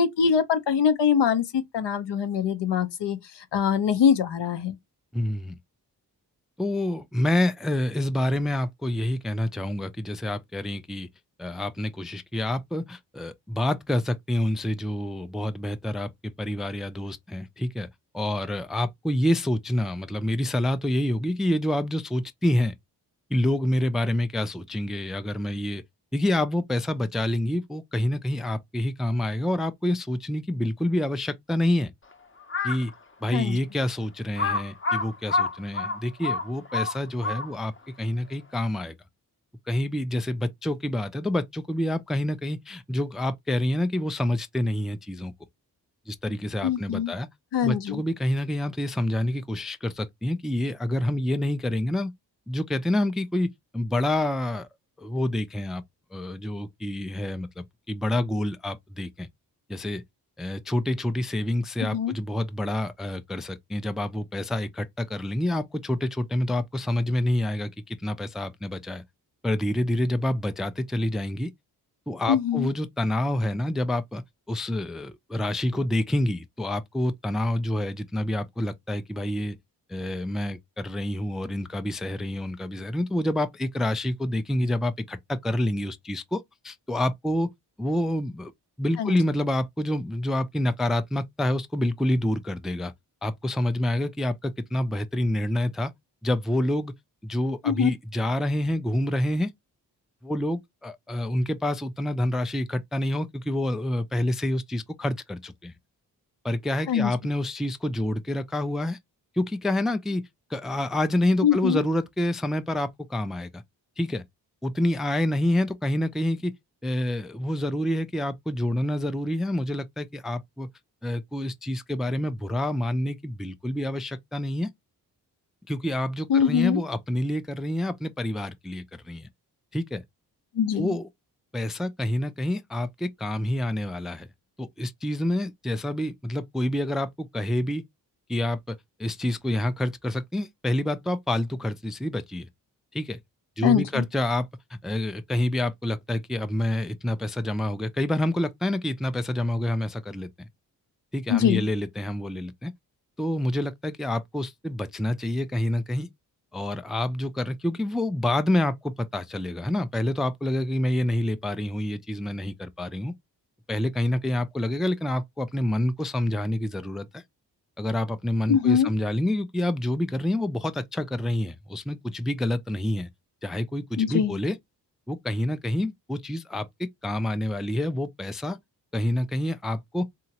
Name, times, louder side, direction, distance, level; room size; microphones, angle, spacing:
voice 1, 0.0-4.8 33.3-33.6 46.6-47.1 47.5-48.0 61.8-62.1 72.3-72.7 89.0-89.2 97.6-97.9 106.9-107.1 111.4-111.8 126.3-126.8 130.5-131.0 143.6-144.0 151.3-151.7 168.5-168.9 174.0-174.4, left 7 dB, 75° left, 0.7 m, -23 dB
voice 2, 5.1-5.6 6.6-11.1 11.4-17.9 18.1-22.7 23.3-25.8 26.1-31.9 32.6-32.9 33.2-37.7 38.0-38.9 39.7-45.3 46.1-47.3 47.6-52.1 52.5-53.5 53.7-54.7 55.0-55.8 56.1-59.3 59.7-60.0 60.4-69.0 69.4-71.5 72.1-74.2 74.5-79.6 79.9-87.5 87.8-88.5 88.8-92.9 93.2-95.9 96.2-96.9 97.2-99.5 100.2-105.7 106.4-109.0 109.4-110.2 110.5-113.6 114.0-114.2 114.6-116.5 116.8-120.7 121.0-124.7 125.7-129.3 129.7-130.0 130.8-131.1 131.5-134.3 134.6-137.8 138.3-142.5 142.9-143.2 143.6-150.5 151.1-152.7 153.2-156.1 156.5-163.1 163.7-167.2 167.8-173.1 173.4-174.6 175.1-176.7 177.0-178.6 178.9-180.0, left 1 dB, ahead, 0.3 m, -27 dB
Crow, 32.4-32.9 33.5-33.6 34.4-37.8, left 3 dB, 30° left, 0.7 m, -28 dB
2.9 x 2.4 x 2.8 m
cardioid pair, 45°, 42 cm